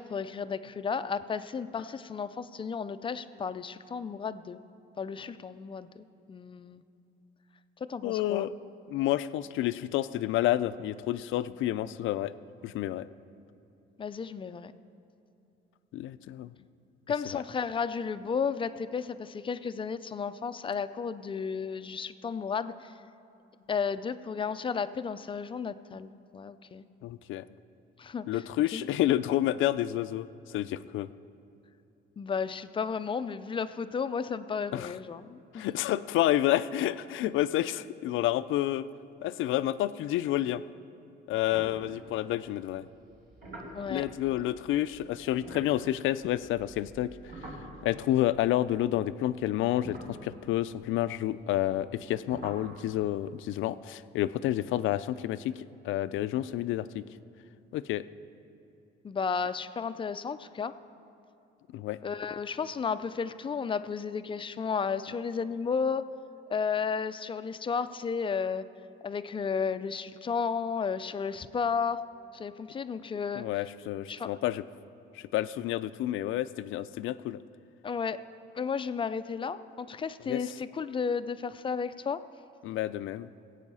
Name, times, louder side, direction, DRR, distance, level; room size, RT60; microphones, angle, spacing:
voice 1, 0.0-4.6 5.0-6.8 7.9-8.5 14.0-14.7 17.1-22.9 23.7-26.9 28.0-28.4 28.7-28.9 32.2-35.7 37.2-37.3 43.7-44.0 59.0-60.7 62.0-66.0 66.5-68.7 69.0-72.0 72.3-73.4 74.1-74.3 77.8-78.2 78.5-82.2, left 6 dB, 25° left, 12 dB, 0.4 m, -33 dB
voice 2, 8.0-8.5 8.9-12.3 12.6-13.1 15.9-16.5 17.3-17.4 27.0-27.5 28.3-31.1 34.7-34.9 35.5-38.9 39.2-40.6 41.3-42.9 43.9-47.1 47.8-57.0 57.7-58.0 61.7-62.0 73.4-74.6 75.1-77.4 80.2-80.4 82.6-83.3, left 13 dB, 80° left, 14 dB, 0.5 m, -29 dB
sound 1, 41.5-42.5 43.1-48.3 48.6-48.8 49.4-49.5 49.8-50.9 52.3-52.7, right 1 dB, 50° right, 4.2 m, -46 dB
20.5 x 8.3 x 5.5 m, 2.8 s
cardioid pair, 135°, 20 cm